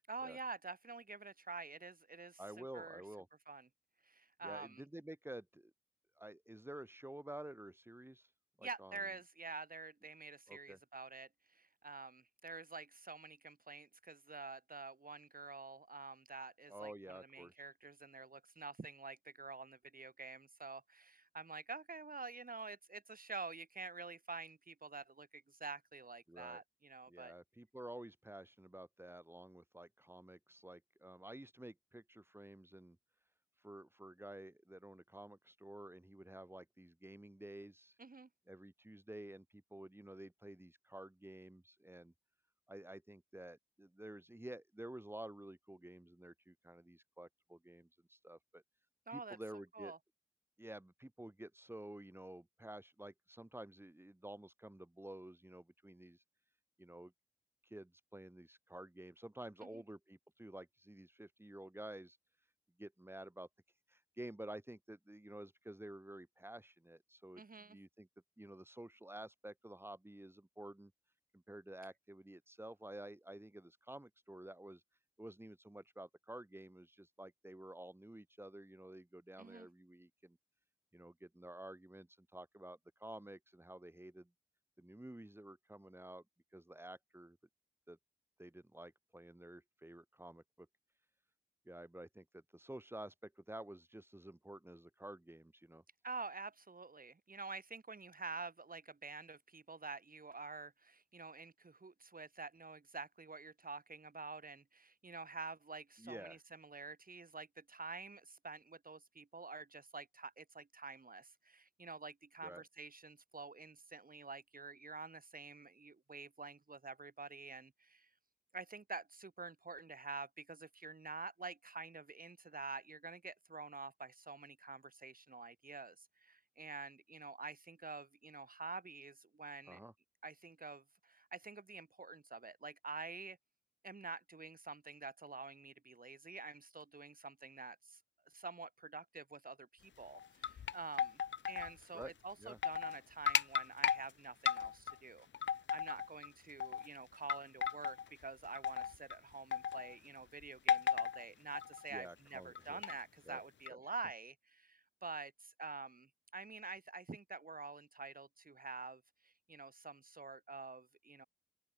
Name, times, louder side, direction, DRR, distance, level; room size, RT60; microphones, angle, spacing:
voice 1, 0.1-3.0 3.5-3.7 4.1-4.8 8.6-27.3 38.0-38.3 49.1-49.4 49.7-50.0 59.7-59.8 67.4-67.8 79.4-79.7 96.0-118.1 118.5-129.8 130.2-133.4 133.8-138.0 138.3-141.2 141.5-145.3 145.7-161.2, right 4 dB, 50° right, 5.0 m, -48 dB
voice 2, 2.4-3.3 4.4-5.7 6.2-8.3 8.6-9.0 10.5-10.8 16.7-17.5 26.3-26.6 27.1-33.0 33.6-37.9 38.5-42.1 42.7-48.6 49.1-49.9 50.6-56.2 56.8-57.1 57.6-62.2 62.8-63.5 63.9-68.1 68.4-70.9 71.3-74.8 75.2-80.4 80.9-84.3 84.8-86.2 86.5-87.4 87.9-88.0 88.4-90.7 91.6-95.8 106.0-106.4 112.4-112.6 129.7-129.9 141.9-142.1 142.4-142.6 151.9-153.0 153.3-153.4 153.7-153.8, right 1 dB, 10° right, 2.8 m, -52 dB
sound 1, 140.2-141.7 142.0-142.1 142.5-143.0 143.3-144.0 144.5-145.0 145.3-146.3 146.6-146.9 147.3-148.0 148.6-149.1 149.5-149.9 150.7-151.2 151.5-151.9 152.6-152.9 153.7-153.8, left 8 dB, 85° left, 0.5 m, -35 dB
open air
wide cardioid pair, 80°, 18 cm